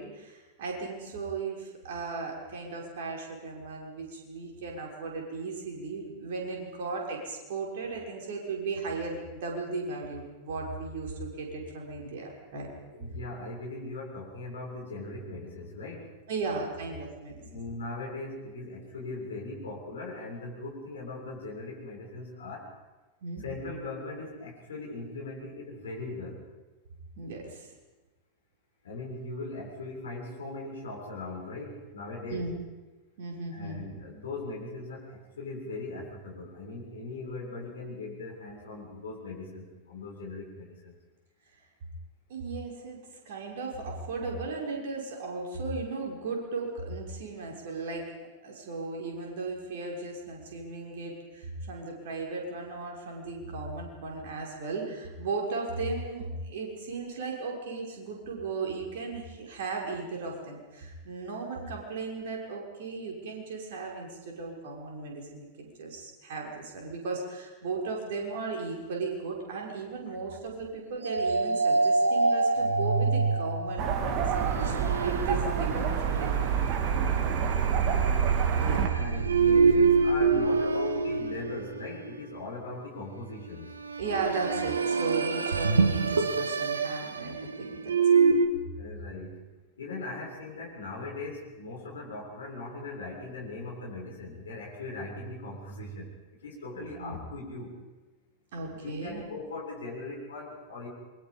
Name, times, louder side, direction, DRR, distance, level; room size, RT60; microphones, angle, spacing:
voice 1, 0.0-12.7 16.3-17.6 23.2-23.4 27.2-27.7 32.3-32.6 33.2-33.8 42.3-48.1 48.4-74.7 75.0-76.7 76.9-77.6 78.6-78.9 84.0-87.9 96.7-97.2 98.5-99.2, right 3 dB, 55° right, 0 dB, 6.0 m, -36 dB
voice 2, 12.9-16.1 17.3-22.7 23.4-26.4 28.8-32.5 33.5-41.0 77.3-78.2 78.9-83.7 88.7-89.4 89.8-96.1 96.4-97.7 98.8-100.9, left 2 dB, 65° left, -1 dB, 7.0 m, -39 dB
sound 1, 71.0-82.2 83.7-88.5, right 4 dB, 75° right, 1.4 m, -26 dB
sound 2, 73.8-78.9, right 7 dB, 40° right, 2.4 m, -28 dB
27.5 x 23.5 x 5.4 m, 1.2 s
figure-of-eight pair, 90°, 0 cm